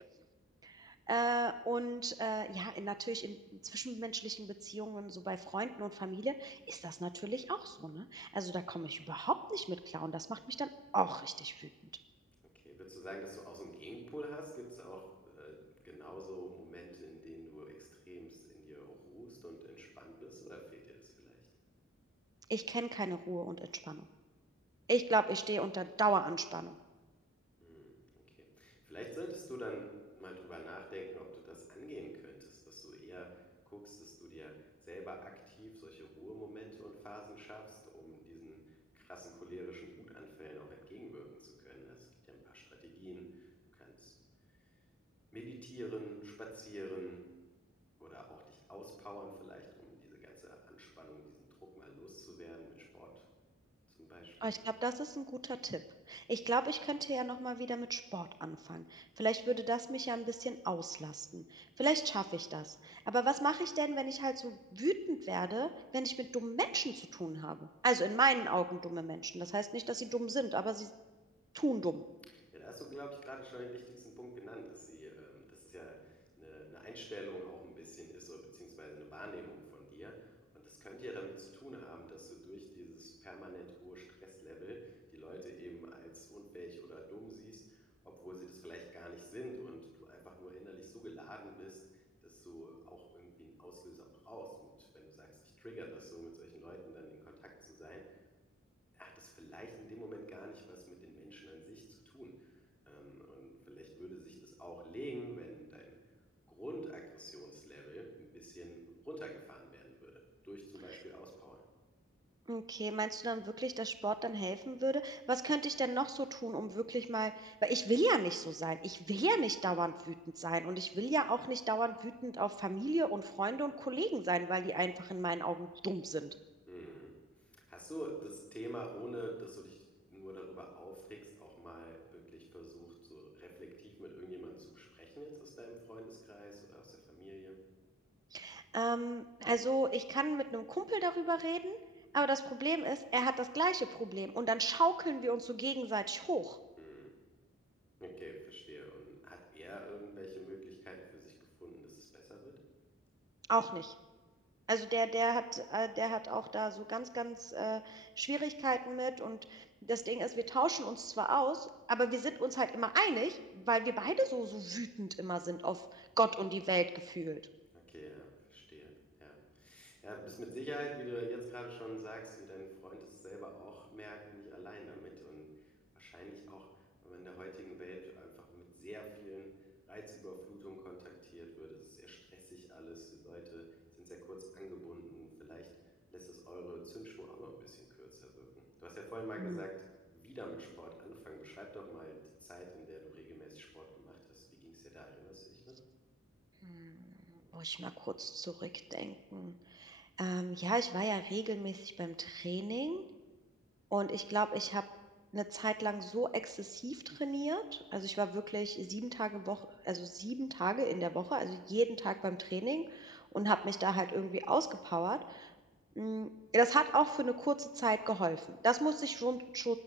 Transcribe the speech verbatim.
Äh, und, äh, ja, in natürlich in zwischenmenschlichen Beziehungen, so bei Freunden und Familie, ist das natürlich auch so, ne? Also, da komme ich überhaupt nicht mit klar und das macht mich dann auch richtig wütend. Okay, würdest du sagen, dass du auch so 'n Gegenpol hast? Gibt's auch, äh, genauso Momente, in denen du extremst in dir ruhst und entspannt bist oder fehlt dir das vielleicht? Ich kenne keine Ruhe und Entspannung. Ich glaube, ich stehe unter Daueranspannung. Mhm, okay. Vielleicht solltest du dann mal drüber nachdenken, ob du das angehen könntest, dass du eher guckst, dass du dir selber aktiv solche Ruhemomente und Phasen schaffst, um diesen krassen cholerischen Wutanfällen auch entgegenwirken zu können. Also, es gibt ja 'n paar Strategien. Du kannst meditieren, spazieren oder auch dich auspowern vielleicht, um diese ganze Anspannung, diesen Druck mal loszuwerden mit Sport zum Ah, Beispiel. ich glaube, das ist 'n guter Tipp. Ich glaube, ich könnte ja noch mal wieder mit Sport anfangen. Vielleicht würde das mich ja 'n bisschen auslasten. Vielleicht schaffe ich das. Aber was mache ich denn, wenn ich halt so wütend werde, wenn ich mit dummen Menschen zu tun habe? Also, in meinen Augen dumme Menschen. Das heißt nicht, dass sie dumm sind, aber sie tun dumm. Ja, da hast du, glaube ich, grade schon den wichtigsten Punkt genannt, dass sie, ähm dass es ja 'ne 'ne Einstellung auch 'n bisschen ist oder beziehungsweise 'ne Wahrnehmung von dir. Und das könnte ja damit zu tun haben, dass du durch dieses permanent hohe Stresslevel die Leute eben als unfähig oder dumm siehst, obwohl sie das vielleicht gar nicht sind und du einfach nur innerlich so geladen bist, dass du auch irgendwie 'n Auslöser brauchst. Und wenn du sagst, dich triggert das so, mit solchen Leuten dann in Kontakt zu sein, hat das vielleicht in dem Moment gar nicht was mit den Menschen an sich zu tun. Ähm, und vielleicht würde sich das auch legen, wenn dein Grundaggressionslevel 'n bisschen runtergefahren werden würde, durch zum Beispiel Auspowern. Okay, meinst du dann wirklich, dass Sport dann helfen würde? Was könnte ich denn noch so tun, um wirklich mal weil ich will ja nicht so sein. Ich will ja nicht dauernd wütend sein und ich will ja auch nicht dauernd wütend auf Familie und Freunde und Kollegen sein, weil die einfach in meinen Augen dumm sind. Mhm. Hast du das Thema, ohne dass du dich nur darüber aufregst, auch mal wirklich versucht, so reflektiv mit irgendjemandem zu besprechen jetzt aus deinem Freundeskreis oder aus der Familie? Ähm, also, ich kann mit 'nem Kumpel darüber reden, aber das Problem ist, er hat das gleiche Problem und dann schaukeln wir uns so gegenseitig hoch. Mhm. Okay, verstehe. Und hat er irgendwelche Möglichkeiten für sich gefunden, dass es besser wird? Auch nicht. Also, der der hat äh, der hat auch da so ganz, ganz, äh, Schwierigkeiten mit und das Ding ist, wir tauschen uns zwar aus, aber wir sind uns halt immer einig, weil wir beide so so wütend immer sind auf Gott und die Welt gefühlt. Okay, ja, verstehe, ja. Ja, du bist mit Sicherheit, wie du ja jetzt grade schon sagst, wie dein Freund es selber auch merkt, nicht allein damit und wahrscheinlich auch, wenn man in der heutigen Welt einfach mit sehr vielen Reizüberflutungen kontaktiert wird. Es ist sehr stressig alles, die Leute sind sehr kurz angebunden. Vielleicht lässt es eure Zündschnur auch noch 'n bisschen kürzer wirken. Du hast ja vorhin mal Mhm. gesagt, wieder mit Sport anfangen. Beschreib doch mal die Zeit, in der du regelmäßig Sport gemacht hast. Wie ging's dir da? Erinnerst du dich noch? Hm, muss ich mal kurz zurückdenken. Ähm, ja, ich war ja regelmäßig beim Training und ich glaube, ich habe 'ne Zeit lang so exzessiv trainiert. Also, ich war wirklich sieben Tage Woch also, sieben Tage in der Woche, also, jeden Tag beim Training und habe mich da halt irgendwie ausgepowert. Hm, das hat auch für 'ne kurze Zeit geholfen. Das muss ich schon schon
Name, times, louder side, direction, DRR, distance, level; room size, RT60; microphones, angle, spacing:
voice 1, 0.6-3.4 3.6-10.7 10.9-11.7 22.5-23.6 23.8-24.0 24.9-26.7 54.4-55.8 56.1-70.9 71.5-72.0 112.5-126.3 138.3-141.8 142.1-146.6 153.5-153.9 154.7-167.4 189.4-189.6 196.6-197.1 197.5-203.0 203.9-204.8 205.3-215.5 216.0-219.8, right 2 dB, 20° right, 11 dB, 0.8 m, -35 dB
voice 2, 12.6-21.5 27.6-28.0 28.6-34.6 34.8-44.1 45.3-47.3 48.0-53.2 54.0-54.5 72.5-98.0 98.9-105.9 106.5-110.1 110.4-111.6 126.7-127.1 127.7-129.8 130.1-137.6 146.8-147.1 148.0-151.3 151.6-152.6 167.7-168.9 169.2-179.5 179.9-183.6 184.0-185.7 186.1-189.7 190.1-195.8, right 1 dB, 5° left, -1 dB, 4.2 m, -49 dB
19.0 x 18.0 x 8.0 m, 1.2 s
head